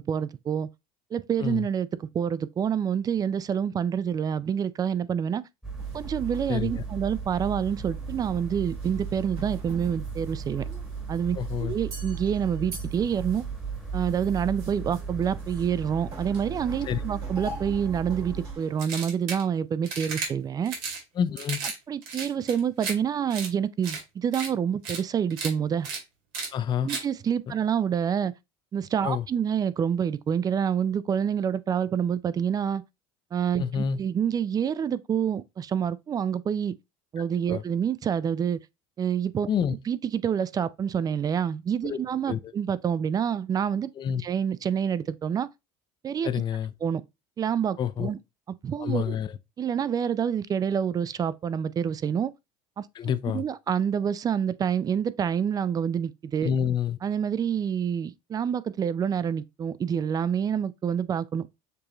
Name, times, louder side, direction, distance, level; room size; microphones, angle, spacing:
voice 1, 0.1-0.7 1.1-5.4 5.9-10.6 11.1-13.4 13.9-20.7 21.9-25.9 26.8-28.3 28.7-32.8 33.3-36.7 37.1-38.6 39.0-39.5 39.9-43.9 44.2-45.5 46.0-46.3 46.8-47.0 47.4-48.2 48.6-49.2 49.6-52.3 52.8-52.9 53.3-56.5 57.0-61.5, right 8 dB, 30° right, 0.4 m, -27 dB
sound 1, 5.6-18.5, right 5 dB, 5° right, 1.3 m, -36 dB
sound 2, 5.8-18.8, right 1 dB, 50° right, 3.2 m, -46 dB
voice 2, 6.5-6.8 11.4-11.8 16.8-17.0 21.2-21.6 26.5-26.9 29.0-29.2 33.6-34.0 37.5-37.6 39.5-39.7 41.8-42.0 42.3-42.4 44.0-44.2 46.2-46.7 47.8-48.1 48.8-49.3 52.9-53.4 56.4-57.0, left 8 dB, 35° left, 0.5 m, -28 dB
sound 3, 18.8-19.4 19.8-20.3 20.7-21.0 21.4-21.8 22.0-22.9 23.3-23.5 23.8-24.0 24.3-24.5 24.8-25.0 25.3-25.5 25.8-26.0 26.3-26.5 26.9-27.0, right 5 dB, 80° right, 2.0 m, -33 dB
6.7 x 2.6 x 2.9 m
supercardioid pair, 105°, 13 cm